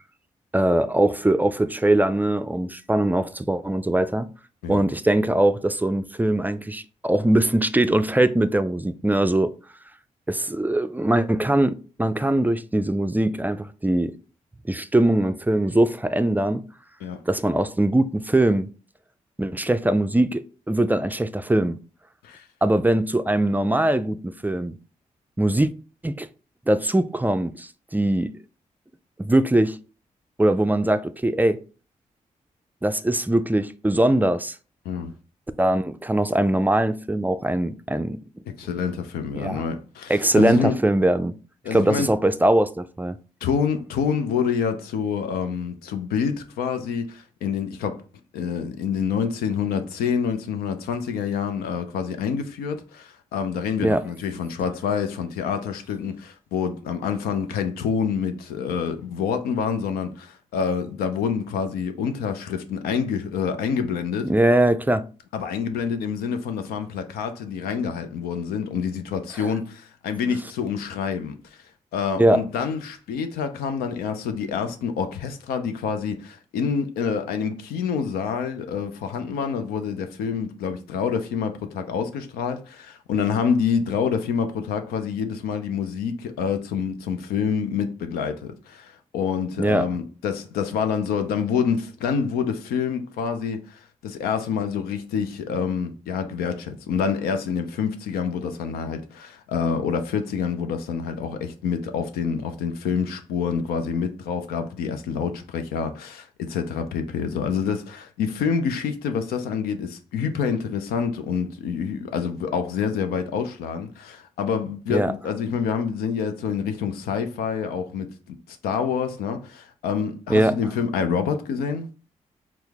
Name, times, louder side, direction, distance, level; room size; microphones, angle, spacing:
voice 1, 0.5-4.3 4.7-9.5 10.3-14.1 14.7-16.6 17.3-18.7 19.4-21.8 22.6-24.7 25.4-25.7 26.0-26.3 26.7-28.3 29.2-29.8 30.4-31.6 32.8-34.6 35.6-38.2 39.3-39.6 40.1-41.4 41.7-43.2 53.8-54.0 64.3-65.0 69.4-69.5 72.2-72.4 89.6-89.9 114.9-115.1 120.3-120.6, right 1 dB, 10° right, 0.3 m, -21 dB
voice 2, 38.6-40.7 41.6-42.1 43.4-48.0 48.3-64.3 65.3-71.4 71.9-121.9, left 6 dB, 85° left, 0.4 m, -27 dB
4.4 x 2.0 x 3.4 m
supercardioid pair, 40°, 15 cm